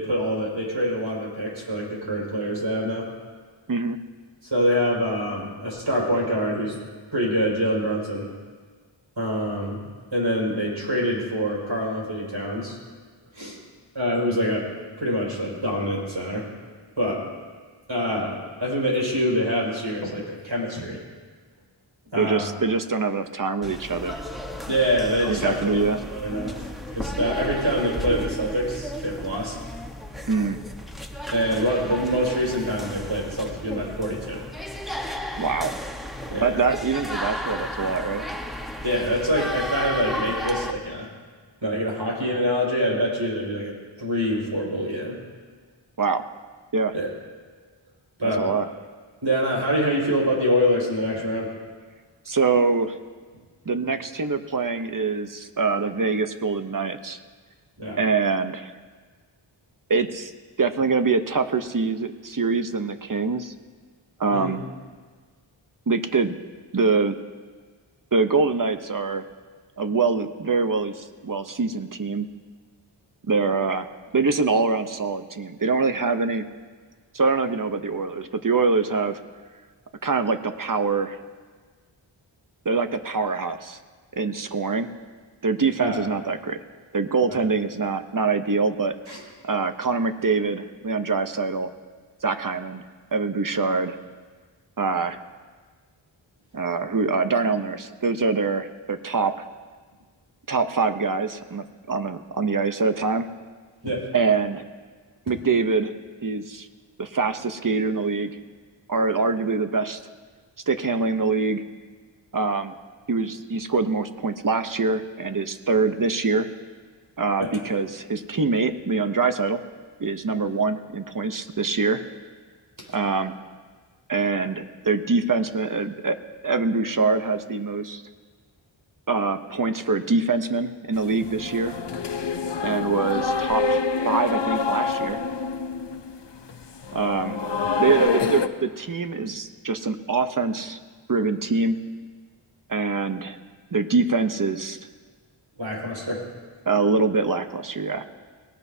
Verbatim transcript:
put all that, they traded a lot of their picks for like the current players they have now. Mm-hmm. So they have um, a star point guard who's pretty good, Jalen Brunson. Um, and then they traded for Karl-Anthony Towns, uh, who was like a pretty much a dominant center. But uh, I think the issue they have this year is like chemistry. They uh, just they just don't have enough time with each other. Yeah, they just have to do that. It's that every time they play the Celtics, they've lost. Mm. And the most recent time they played the Celtics, beat by forty-two. Wow. Yeah. That that even for basketball, that's a lot, right? Yeah, that's like I kind of like make this like a like a hockey analogy. I bet you there'd be like a three, four goal game. Wow. Yeah. yeah. That's um, a lot. Dan, how do you, how do you feel about the Oilers in the next round? So, the next team they're playing is uh, the Vegas Golden Knights, yeah. and it's definitely going to be a tougher se- series than the Kings. Um, mm-hmm. the, the the the Golden Knights are a well, very well well seasoned team. They're uh, they're just an all around solid team. They don't really have any. So I don't know if you know about the Oilers, but the Oilers have a kind of like the power. They're like the powerhouse in scoring. Their defense is not that great. Their goaltending is not not ideal, but uh, Connor McDavid, Leon Draisaitl, Zach Hyman, Evan Bouchard, uh, uh, who, uh, Darnell Nurse. Those are their their top top five guys on the on the on the ice at a time. Yeah. And McDavid, he's the fastest skater in the league, or arguably the best stick handling in the league. Um, he was he scored the most points last year and is third this year uh, because his teammate Leon Draisaitl is number one in points this year, um, and their defenseman uh, Evan Bouchard has the most uh, points for a defenseman in the league this year and was top five I think last year. Um, they, the, the team is just an offense-driven team. And their defense is lackluster. A little bit lackluster, yeah.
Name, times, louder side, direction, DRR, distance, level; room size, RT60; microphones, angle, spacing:
voice 1, 0.0-3.1 4.5-6.8 7.1-8.3 9.2-12.8 13.4-13.6 14.0-14.6 15.0-16.5 17.0-17.2 17.9-18.3 18.6-21.0 22.1-22.5 24.7-25.8 26.1-29.6 31.3-34.4 36.3-36.6 38.8-41.1 41.6-43.7 44.0-45.2 46.9-47.1 48.2-48.5 49.2-51.5 57.8-58.0 64.3-64.5 85.8-86.0 89.1-89.2 103.8-104.0 117.4-117.5 145.6-146.2, equal, 60° right, -3 dB, 5.1 m, -25 dB
voice 2, 3.7-4.0 22.2-24.2 25.3-26.0 30.3-30.6 35.4-35.8 36.4-38.2 46.0-46.3 46.7-47.0 48.2-48.7 52.3-53.0 53.7-57.2 58.0-58.7 59.9-60.3 60.6-63.5 64.2-64.6 65.9-66.4 66.7-67.2 68.1-69.3 69.8-72.3 73.3-73.9 74.1-76.4 77.1-79.2 80.0-81.2 82.6-83.8 84.2-84.9 85.4-86.6 86.9-88.9 89.4-91.7 92.2-92.8 93.1-94.0 94.8-95.2 96.5-99.4 100.5-103.3 104.1-104.6 105.3-105.9 106.2-106.7 107.0-108.4 108.9-110.0 110.7-111.7 112.3-112.7 113.1-116.5 117.2-119.6 120.0-122.0 122.9-123.4 124.1-126.2 126.4-128.0 129.1-131.8 132.6-135.2 136.9-137.4 137.8-140.8 141.1-141.9 142.7-143.4 143.7-144.8 146.7-148.0, right 4 dB, 40° right, 9 dB, 0.8 m, -24 dB
sound 1, 23.6-40.7, equal, ahead, 1.1 m, -34 dB
sound 2, 130.9-138.5, left 5 dB, 60° left, 0.7 m, -26 dB
20.0 x 18.0 x 2.8 m, 1.5 s
wide cardioid pair, 45°, 48 cm